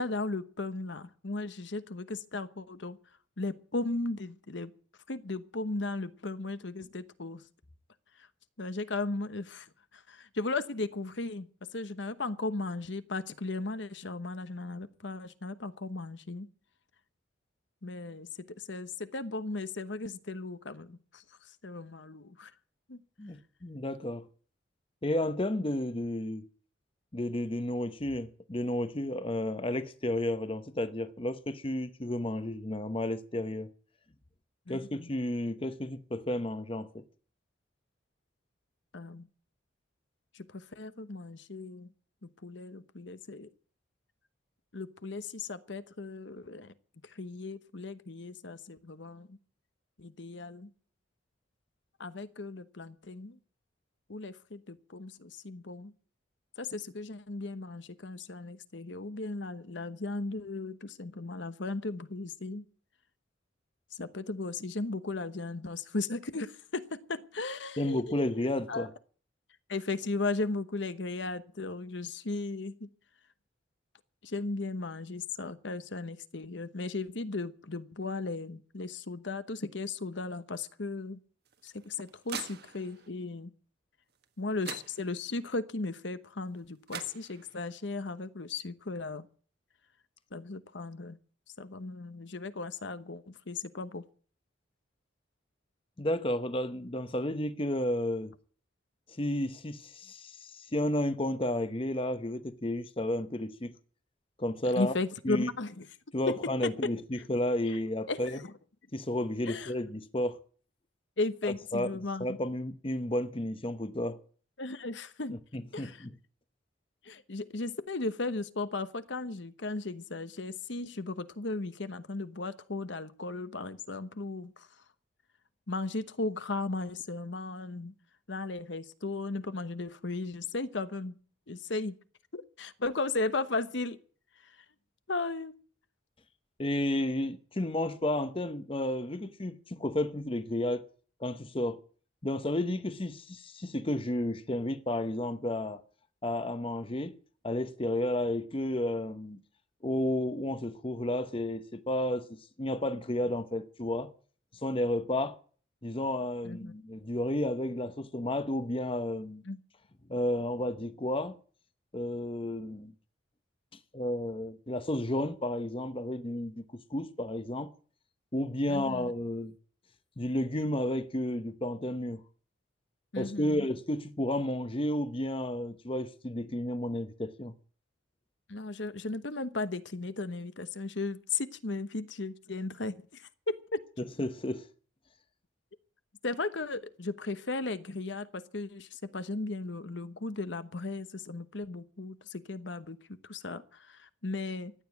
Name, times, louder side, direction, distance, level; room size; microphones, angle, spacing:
voice 1, 0.0-3.0 3.4-4.7 5.1-7.4 8.2-8.3 8.6-16.5 17.8-18.3 18.6-22.5 22.9-23.0 34.7-35.1 38.9-39.3 40.3-41.9 42.2-43.5 44.7-46.7 47.0-49.4 50.0-50.7 52.0-53.4 54.1-55.9 56.6-62.6 63.9-68.3 68.7-68.9 69.7-72.9 74.2-81.2 81.6-83.5 84.4-89.3 90.3-91.2 91.6-94.0 104.8-105.9 106.3-106.4 106.8-107.2 107.7-107.8 108.1-108.5 109.5-109.7 111.2-112.4 114.6-115.4 115.7-116.0 117.0-124.7 125.7-127.9 128.3-131.2 131.5-131.9 132.3-134.0 134.4-134.6 135.1-135.5 156.4-156.7 159.5-159.6 168.7-169.1 173.1-173.7 178.5-183.8 186.2-194.7, left 3 dB, 65° left, 1.0 m, -36 dB
voice 2, 23.2-24.2 25.0-26.5 27.1-33.7 34.7-37.0 67.8-68.9 96.0-98.3 99.2-103.7 104.4-104.9 105.2-105.5 106.1-108.4 108.9-110.4 111.4-111.9 112.2-114.2 115.5-116.1 136.6-140.8 141.2-141.8 142.2-145.8 146.2-147.1 147.4-149.4 149.8-154.1 154.5-155.4 155.8-159.4 160.1-161.4 161.9-162.9 163.9-166.6 166.9-167.7 168.3-169.5 170.2-172.2 173.2-177.5 184.2-184.7, left 1 dB, 30° left, 0.9 m, -32 dB
sound 1, 81.5-83.1 84.2-84.3 84.6-85.4 86.6-86.7 86.9-87.7, right 7 dB, 55° right, 1.5 m, -43 dB
14.5 x 9.3 x 9.4 m
head